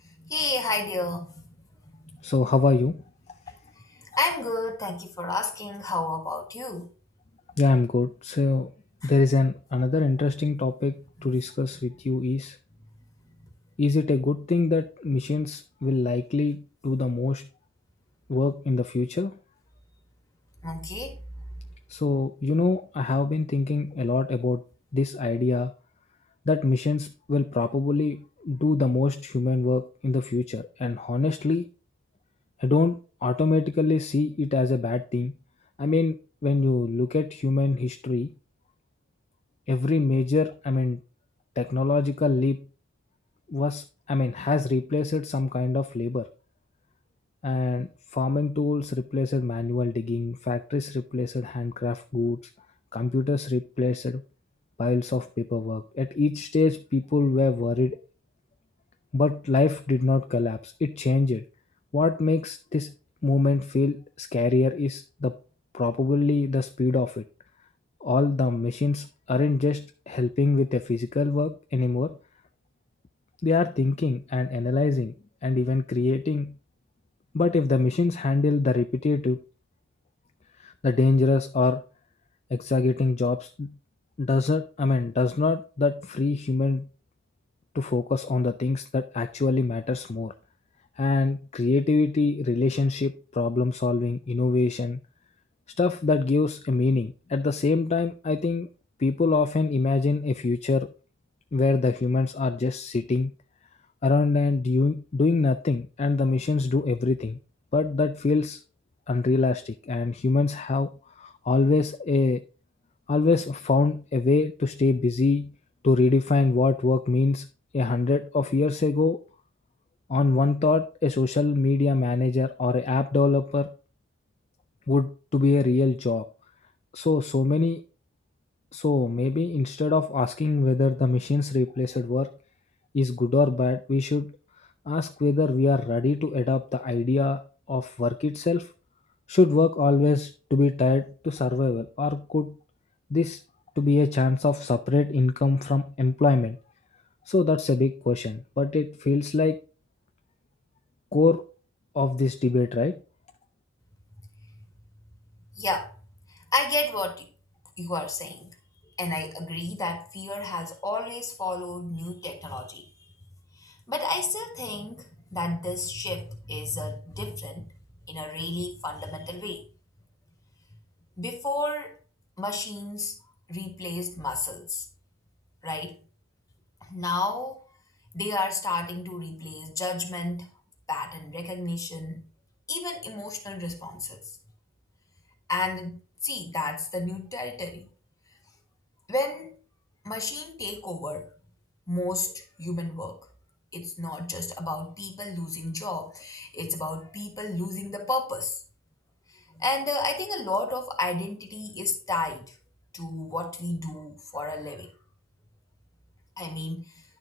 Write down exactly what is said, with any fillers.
Hey, hi dear. So, how are you? I'm good. Thank you for asking. How about you? Yeah, I'm good. So, there is an another interesting topic to discuss with you is is it a good thing that machines will likely do the most work in the future? Okay. So, you know, I have been thinking a lot about this idea that machines will probably do the most human work in the future, and honestly, I don't automatically see it as a bad thing. I mean, when you look at human history, every major I mean technological leap was I mean has replaced some kind of labor, and farming tools replaced manual digging, factories replaced handcraft goods, computers replaced piles of paperwork. At each stage people were worried, but life did not collapse, it changed. What makes this movement feel scarier is the probably the speed of it. All the machines aren't just helping with the physical work anymore, they are thinking and analyzing and even creating. But if the machines handle the repetitive, the dangerous or exaggerating jobs, doesn't I mean does not that free human to focus on the things that actually matters more, and creativity, relationship, problem solving, innovation, stuff that gives a meaning. At the same time, I think people often imagine a future where the humans are just sitting around and doing, doing nothing and the machines do everything, but that feels unrealistic, and humans have always a always found a way to stay busy, to redefine what work means. A hundred of years ago, on one thought, a social media manager or a app developer would to be a real job. So so many so maybe instead of asking whether the machines replaced work is good or bad, we should ask whether we are ready to adopt the idea of work itself. Should work always to be tied to survival, or could this to be a chance of separate income from employment? So that's a big question, but it feels like core of this debate, right? Yeah, I get what you you are saying. And I agree that fear has always followed new technology. But I still think that this shift is uh, different in a really fundamental way. Before machines replaced muscles, right? Now they are starting to replace judgment, pattern recognition, even emotional responses. And see, that's the new territory. When machine take over most human work, it's not just about people losing job, it's about people losing the purpose. And uh, I think a lot of identity is tied to what we do for a living. I mean,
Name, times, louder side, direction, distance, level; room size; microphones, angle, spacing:
voice 1, 0.0-1.5 2.0-2.1 3.9-6.9 9.0-9.1 11.2-11.3 20.6-21.2 155.5-155.9 156.3-157.3 157.8-158.5 159.0-162.9 163.6-167.7 168.1-169.6 171.2-172.0 172.4-173.2 173.5-174.8 175.6-176.0 176.8-177.6 178.1-180.5 180.9-182.2 182.7-184.3 185.5-187.9 189.1-189.6 190.0-191.3 191.9-193.2 193.7-198.6 199.3-202.5 202.9-204.9 206.4-207.0, left 2 dB, 15° left, 1.5 m, -31 dB
voice 2, 2.2-3.0 7.6-8.7 9.0-12.6 13.8-17.5 18.3-19.3 21.9-24.6 24.9-25.7 26.5-31.7 32.6-35.3 35.8-38.3 39.7-41.0 41.6-42.6 43.5-46.3 47.4-52.4 52.9-54.2 54.8-58.0 59.1-61.4 61.9-62.9 63.2-65.3 65.7-67.2 68.0-72.2 73.4-75.1 75.4-76.6 77.3-79.4 80.6-81.8 82.5-83.8 84.2-86.9 87.7-90.3 91.0-95.0 95.8-98.7 99.0-100.9 101.5-103.3 104.0-107.4 107.7-108.6 109.1-110.9 111.2-112.4 113.1-115.5 115.8-117.5 117.7-119.2 120.1-123.7 124.9-126.3 126.9-127.8 128.7-132.3 132.9-134.4 134.9-137.4 137.7-138.7 139.3-142.6 143.1-143.4 143.8-146.6 147.3-149.6 151.1-151.4 151.9-153.0, left 3 dB, 35° left, 0.4 m, -24 dB
10.5 x 6.6 x 3.7 m
head